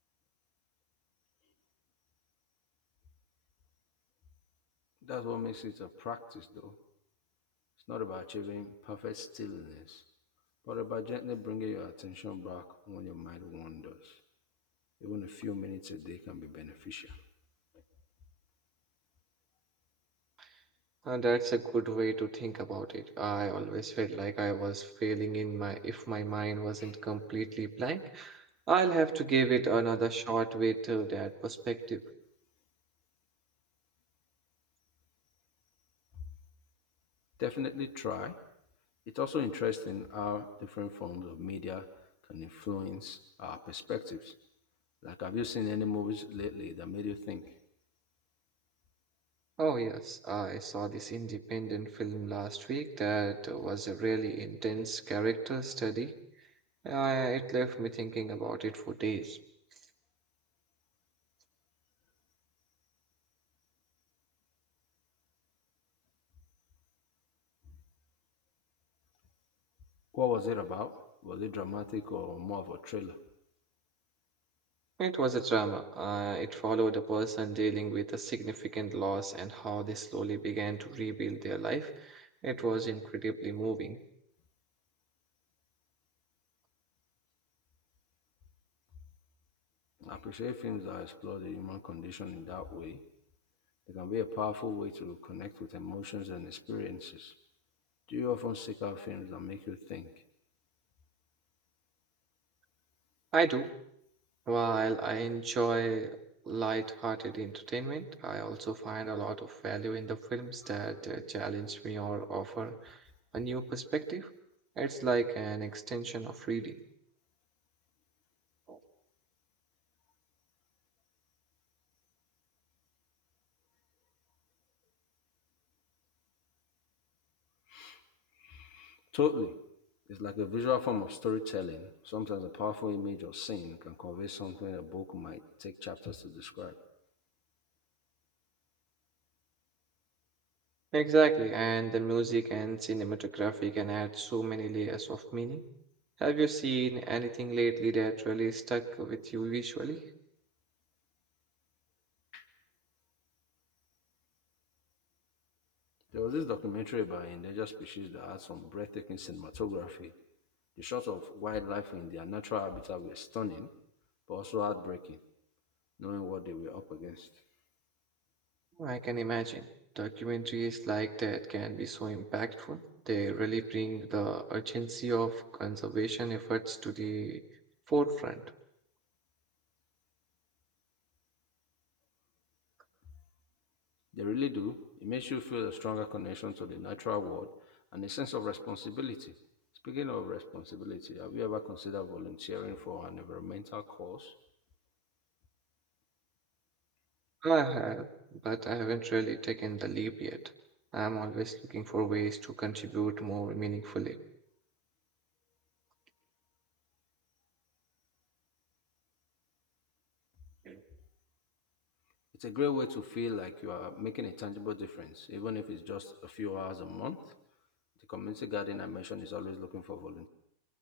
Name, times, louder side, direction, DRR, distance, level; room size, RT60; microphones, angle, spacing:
voice 1, 5.0-6.7 7.9-10.0 10.7-14.2 15.0-17.2 26.8-26.9 37.4-38.4 39.1-41.9 42.3-44.3 45.0-47.4 70.1-71.0 71.2-73.2 90.0-93.0 93.9-97.3 98.1-100.1 127.7-128.0 128.4-129.5 130.1-136.7 152.3-152.5 156.1-160.1 160.8-163.7 164.3-165.2 166.0-167.3 184.1-189.3 189.8-194.3 212.4-217.3 218.1-220.3, left 6 dB, 45° left, 8 dB, 2.2 m, -37 dB
voice 2, 21.0-32.0 49.6-56.1 56.8-59.4 75.0-84.0 103.3-103.7 104.5-106.2 106.4-113.0 113.3-114.3 114.8-116.8 118.7-118.8 140.9-145.6 146.2-150.1 168.8-169.7 170.0-177.4 177.9-178.5 197.4-200.4 200.9-204.2 210.6-210.8, right 4 dB, 30° right, 8 dB, 2.7 m, -33 dB
26.5 x 23.5 x 7.5 m, 0.73 s
figure-of-eight pair, 90°, 0 cm